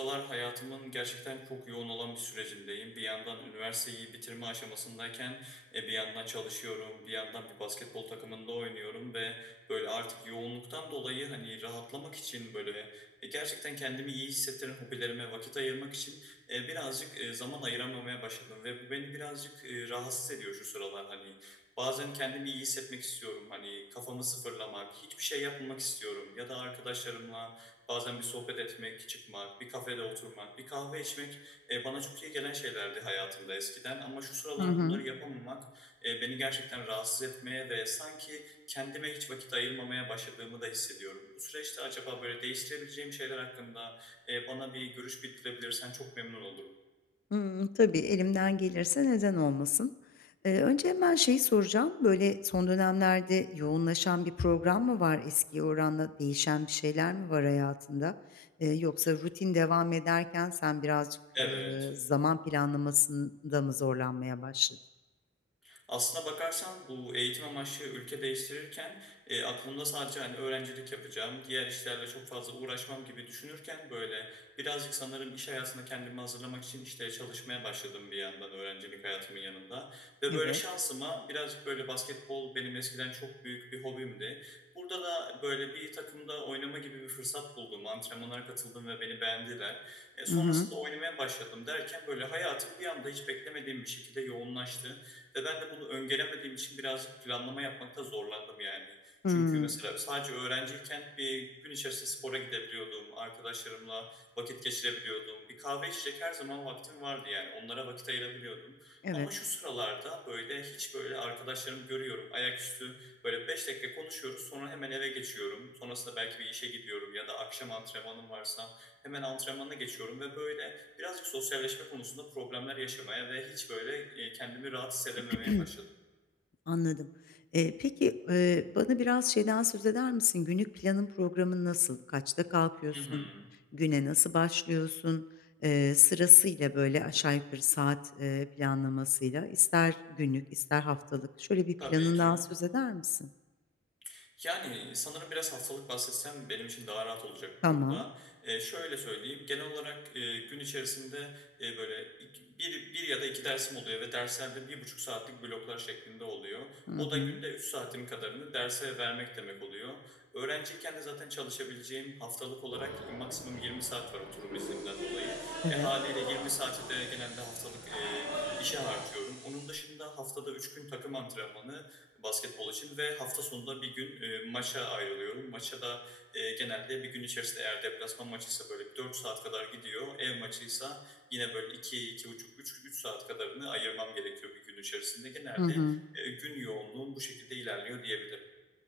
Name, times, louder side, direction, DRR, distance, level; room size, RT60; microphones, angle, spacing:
voice 1, 0.0-46.7 61.3-61.9 65.6-125.8 132.9-133.5 141.8-142.4 144.0-185.8 186.1-188.4, left 1 dB, ahead, 0 dB, 1.5 m, -40 dB
voice 2, 34.6-35.0 47.3-49.9 50.4-58.1 58.6-61.1 61.7-64.7 80.5-80.6 90.3-90.7 99.2-99.8 109.0-109.3 125.4-125.7 126.7-127.1 127.5-133.3 133.7-135.2 135.6-143.3 147.6-148.0 156.9-157.3 165.6-165.9 185.6-186.0, left 6 dB, 50° left, 16 dB, 0.3 m, -29 dB
Zanzibar - auction fish market, 162.7-169.0, equal, 50° right, 4.0 m, -41 dB
sound 1, 164.6-169.7, right 1 dB, 30° right, 3.7 m, -51 dB
12.0 x 7.3 x 7.5 m, 1.2 s
head